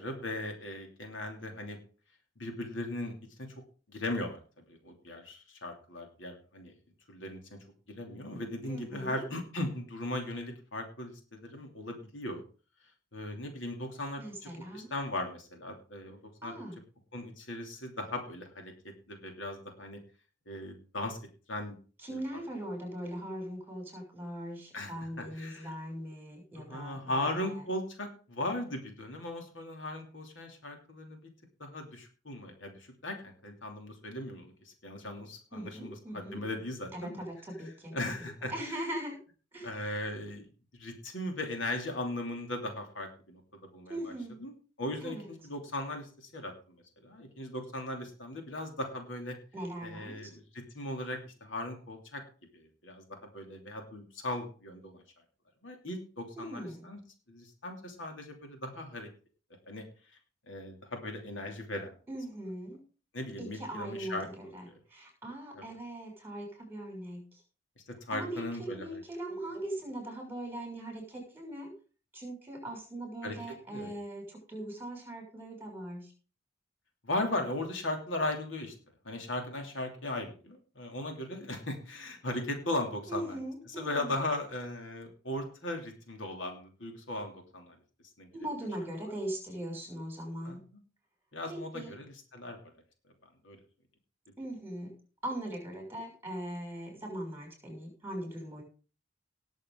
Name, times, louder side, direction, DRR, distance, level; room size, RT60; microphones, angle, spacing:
voice 1, 0.0-1.8 2.4-3.5 3.9-4.4 4.7-6.7 7.1-7.6 8.0-12.4 13.1-16.5 17.1-18.7 19.1-20.0 20.5-21.2 21.5-21.7 24.7-25.7 26.6-31.3 31.6-37.2 37.9-38.5 39.6-43.4 43.7-44.1 44.4-44.5 44.8-49.4 49.8-52.2 52.8-55.0 55.6-57.0 57.3-59.1 59.7-59.8 60.5-61.9 63.1-64.3 64.7-64.8 65.5-65.6 68.1-68.8 73.2-73.3 73.7-73.9 77.0-78.7 79.0-83.4 83.8-87.7 88.2-88.3 90.4-90.8 91.3-92.6 93.4-93.6, left 1 dB, 80° left, 3 dB, 2.9 m, -38 dB
voice 2, 8.6-9.2 14.2-14.9 16.4-16.8 22.0-27.6 35.5-36.4 36.9-38.0 38.5-39.2 39.5-39.7 43.9-44.4 45.0-45.3 49.5-50.3 56.4-56.9 62.1-62.8 63.4-67.4 68.1-71.7 72.1-76.1 83.1-84.2 88.3-90.6 91.4-91.9 94.4-95.0 95.2-98.6, right 1 dB, 10° right, 0 dB, 6.3 m, -40 dB
19.0 x 7.5 x 3.8 m, 0.37 s
head